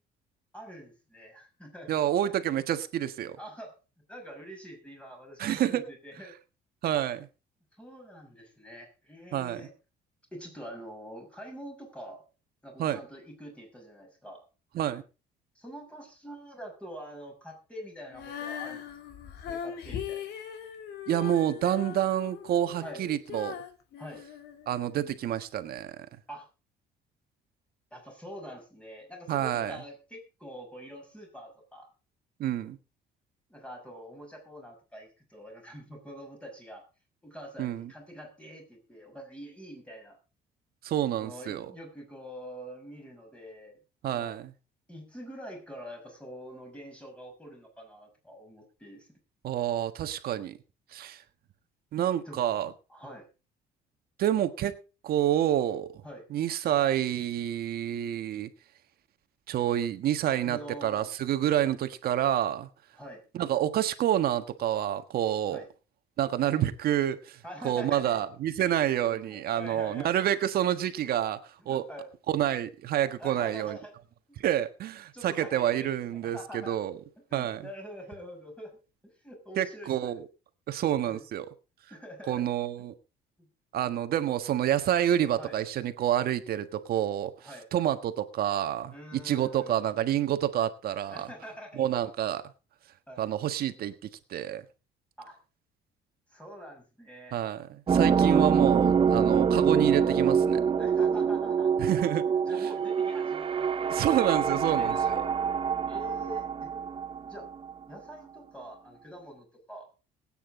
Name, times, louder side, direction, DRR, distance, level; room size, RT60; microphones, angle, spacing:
voice 1, 0.5-2.0 3.4-3.7 4.1-6.3 7.8-9.7 10.3-12.2 12.6-14.4 15.5-18.9 19.5-20.2 22.8-23.0 24.0-24.2 26.3-26.5 27.9-31.9 33.5-36.8 37.2-40.2 41.2-43.8 44.1-44.3 44.9-49.1 52.2-52.4 52.9-53.3 56.0-56.2 60.4-61.1 63.0-63.2 65.5-65.7 67.4-68.2 69.1-70.1 71.6-72.1 73.2-73.9 75.1-75.9 76.2-76.8 77.3-78.7 79.0-80.2 80.8-81.2 81.9-82.5 83.4-83.5 85.4-85.6 87.4-87.7 88.9-89.7 91.1-91.9 93.1-93.2 95.2-95.4 96.3-97.4 100.8-101.7 102.2-104.1 104.5-105.3 105.9-106.7 107.3-107.5 107.9-109.9, equal, 5° left, 2 dB, 6.2 m, -45 dB
voice 2, 1.9-3.4 5.4-5.8 6.8-7.3 9.3-9.6 12.8-13.0 14.7-15.0 21.1-23.6 24.7-26.1 29.3-29.8 32.4-32.8 37.6-37.9 40.8-41.7 44.0-44.5 49.4-50.6 50.9-51.2 51.9-52.7 54.2-54.8 55.0-56.0 56.3-58.5 59.5-62.7 63.3-65.6 66.2-71.8 72.3-73.8 74.4-77.0 77.3-77.6 79.6-80.3 80.7-81.5 82.3-82.9 83.7-91.3 91.7-92.4 93.2-94.6 97.3-100.6 101.8-102.2 102.5-102.7 103.9-105.2, right 11 dB, 65° right, 9 dB, 1.5 m, -28 dB
Female singing, 18.1-25.2 25.8-25.9, left 9 dB, 75° left, 2.6 m, -40 dB
sound 1, 97.9-107.7, right 6 dB, 30° right, 0.7 m, -25 dB
21.0 x 9.2 x 3.8 m, 0.32 s
cardioid pair, 110°, 17 cm